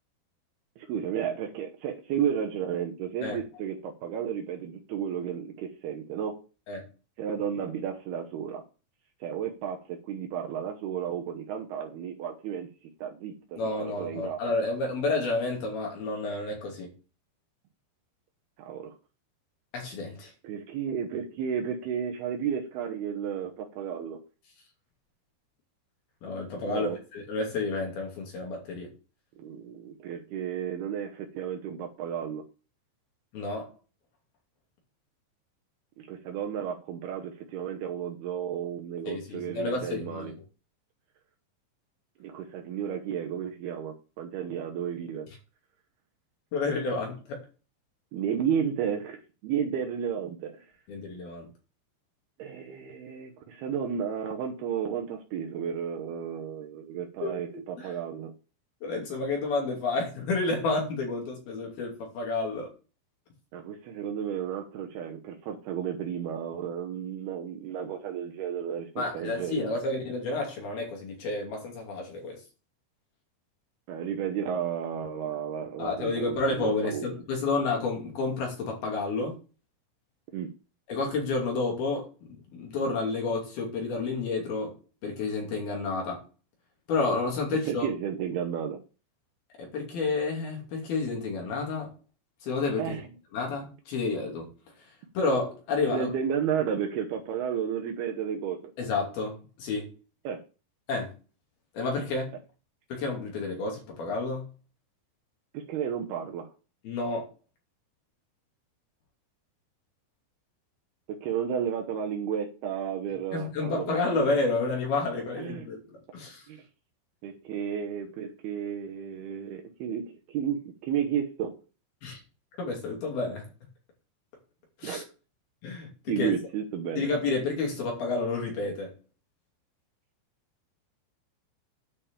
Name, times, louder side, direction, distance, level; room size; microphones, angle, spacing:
voice 1, 0.8-6.4 7.2-8.6 9.2-12.7 13.0-14.4 18.6-18.9 20.4-24.2 26.7-27.0 29.4-32.4 36.0-40.3 42.2-45.3 48.1-50.6 52.4-58.3 63.5-69.7 73.9-77.1 80.3-80.5 87.7-88.8 92.8-93.1 95.9-98.7 100.2-100.4 105.5-106.5 111.2-114.0 115.4-115.7 116.5-116.7 117.2-121.6 124.8-125.0 126.1-127.1, right 8 dB, 70° right, 2.5 m, -33 dB
voice 2, 13.6-16.9 19.7-20.3 26.2-28.9 33.3-33.7 39.1-40.3 46.5-47.4 50.9-51.5 57.2-57.9 58.8-62.7 69.0-72.4 75.8-79.4 80.9-84.7 85.0-86.2 86.9-87.9 89.6-91.9 92.4-93.0 93.3-94.5 95.1-96.1 98.8-99.9 100.9-101.1 101.7-102.3 102.9-104.5 106.8-107.3 113.3-116.4 122.0-122.2 122.6-123.4 124.8-125.0 125.6-126.3 127.0-128.9, left 3 dB, 55° left, 4.5 m, -30 dB
10.0 x 5.3 x 7.0 m
omnidirectional pair, 5.4 m